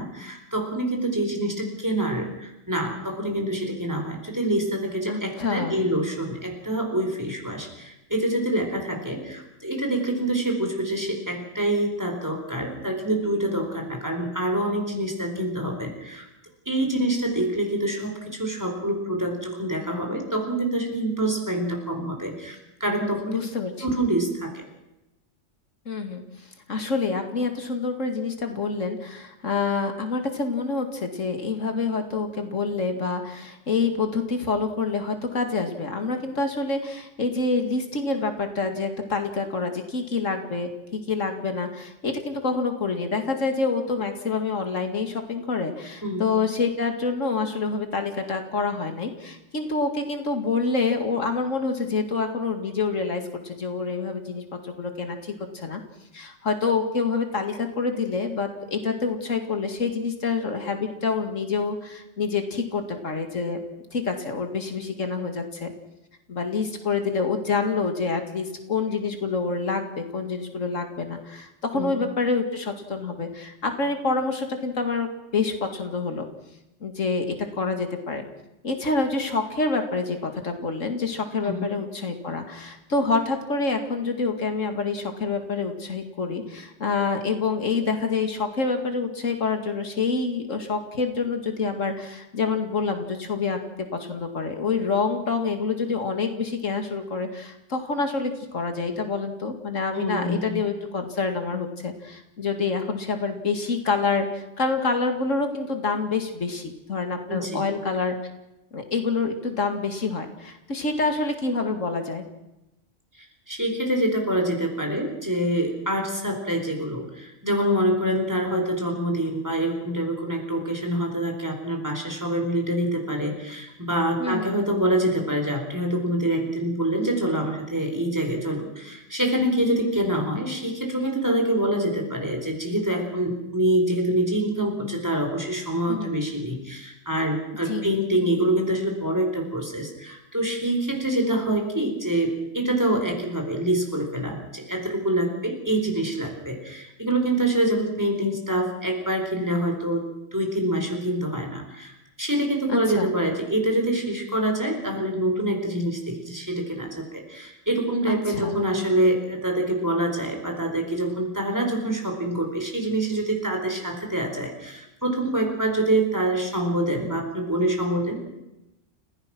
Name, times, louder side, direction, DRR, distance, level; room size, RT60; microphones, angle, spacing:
voice 1, 0.0-16.3 16.7-23.4 23.8-24.6 46.0-46.3 71.7-71.9 81.4-81.7 99.9-100.6 107.3-107.6 113.5-150.0 150.3-151.9 152.2-168.1, right 1 dB, 15° right, 2 dB, 4.4 m, -26 dB
voice 2, 5.1-5.8 23.2-23.7 25.9-26.2 26.7-55.8 56.1-63.6 63.9-65.7 66.3-76.2 76.8-78.2 78.6-108.1 108.7-112.2 124.2-124.7 135.9-136.1 137.7-137.9 152.7-153.1 158.1-158.6, left 4 dB, 85° left, 6 dB, 2.5 m, -27 dB
30.0 x 16.0 x 6.2 m, 0.92 s
omnidirectional pair, 1.3 m